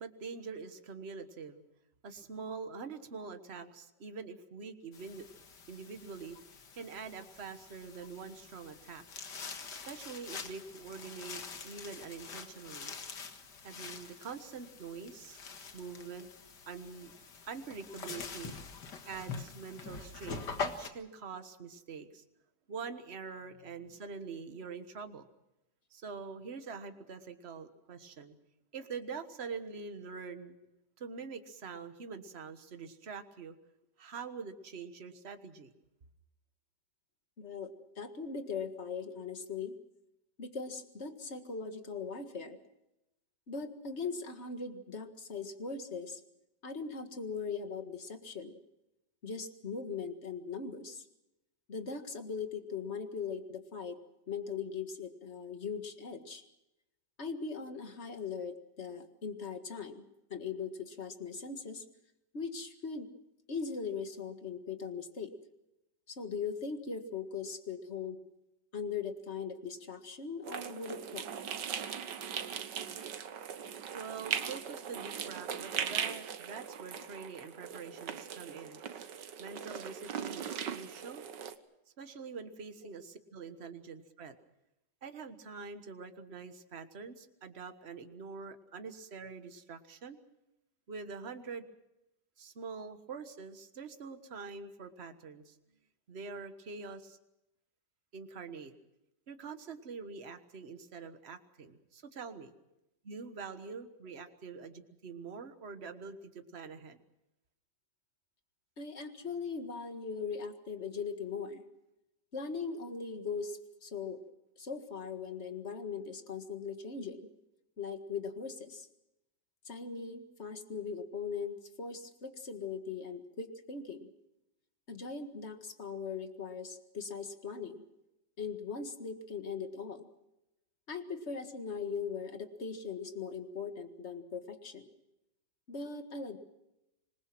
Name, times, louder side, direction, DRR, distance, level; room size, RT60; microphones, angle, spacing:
voice 1, 0.0-1.6 2.0-5.3 5.7-6.4 6.7-9.0 9.7-12.9 13.6-15.4 15.7-16.3 16.7-17.1 17.4-18.5 19.1-22.2 22.7-25.2 25.9-28.3 28.7-30.6 31.0-33.5 34.0-35.7 73.9-78.8 79.1-81.2 82.0-84.3 85.0-90.2 90.9-91.6 92.4-95.6 96.1-97.2 98.1-98.7 99.3-102.5 103.0-107.0, right 5 dB, 40° right, 8 dB, 1.6 m, -45 dB
sound 1, 4.9-20.9, left 5 dB, 75° left, 2.3 m, -45 dB
voice 2, 37.4-39.7 40.4-42.6 43.5-46.2 46.6-48.6 49.2-51.1 51.7-54.0 54.3-56.4 57.2-61.8 62.3-63.1 63.5-65.3 66.1-68.2 68.7-71.3 108.8-111.6 112.3-114.2 114.6-117.3 117.8-118.9 119.7-124.1 124.9-127.8 128.4-130.1 130.9-134.9 135.7-136.4, left 5 dB, 40° left, 7 dB, 2.0 m, -40 dB
sound 2, 70.4-81.6, right 8 dB, 90° right, 1.8 m, -39 dB
26.0 x 21.0 x 6.1 m, 0.88 s
omnidirectional pair, 1.8 m